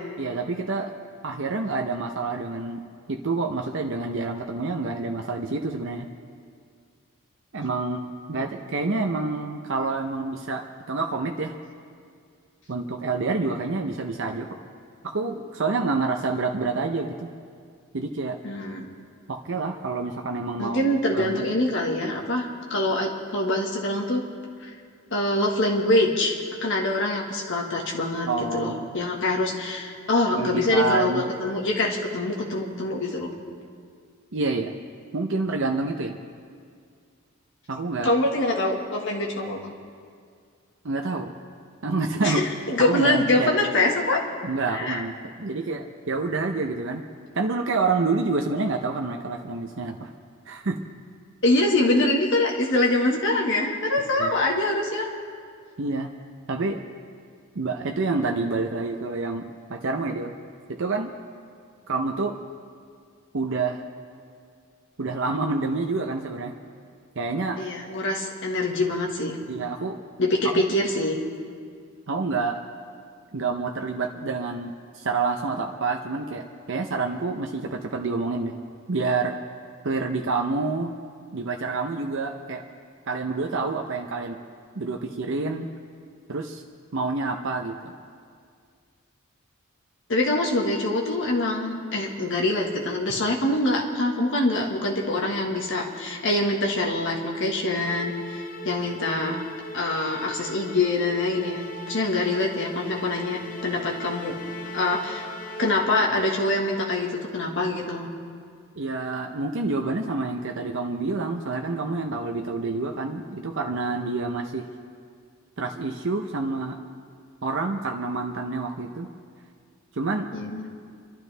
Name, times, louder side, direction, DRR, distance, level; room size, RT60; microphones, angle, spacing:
voice 1, 0.2-0.9 1.2-6.1 7.5-11.5 12.7-14.6 15.0-17.3 17.9-18.4 19.3-21.5 28.3-28.9 30.4-31.2 34.3-34.7 35.1-36.1 37.7-38.1 40.8-41.3 41.8-42.4 42.8-43.5 44.4-47.0 47.3-50.1 50.5-50.8 54.2-54.3 55.8-56.1 56.5-56.8 57.5-60.3 60.7-61.1 61.9-62.4 63.3-63.8 65.0-66.5 67.2-67.7 69.5-70.0 70.4-70.6 72.1-72.6 73.3-78.5 78.9-79.3 79.8-80.9 81.3-82.6 83.1-84.4 84.8-85.7 86.3-86.6 86.9-87.9 108.8-114.7 115.6-116.8 117.4-119.1 120.0-120.3, right 3 dB, 60° right, 3 dB, 0.7 m, -28 dB
voice 2, 18.4-18.9 20.6-24.2 24.6-24.7 25.1-33.3 38.0-39.7 42.2-44.2 44.7-45.0 51.4-55.1 67.6-69.4 70.2-71.2 90.1-99.4 99.7-104.3 104.7-105.3 105.6-108.1 120.3-120.7, left 2 dB, 60° left, -1 dB, 1.5 m, -24 dB
Musical instrument, 97.7-106.3, equal, 40° left, 0.8 m, -40 dB
28.5 x 12.0 x 3.3 m, 2.2 s
head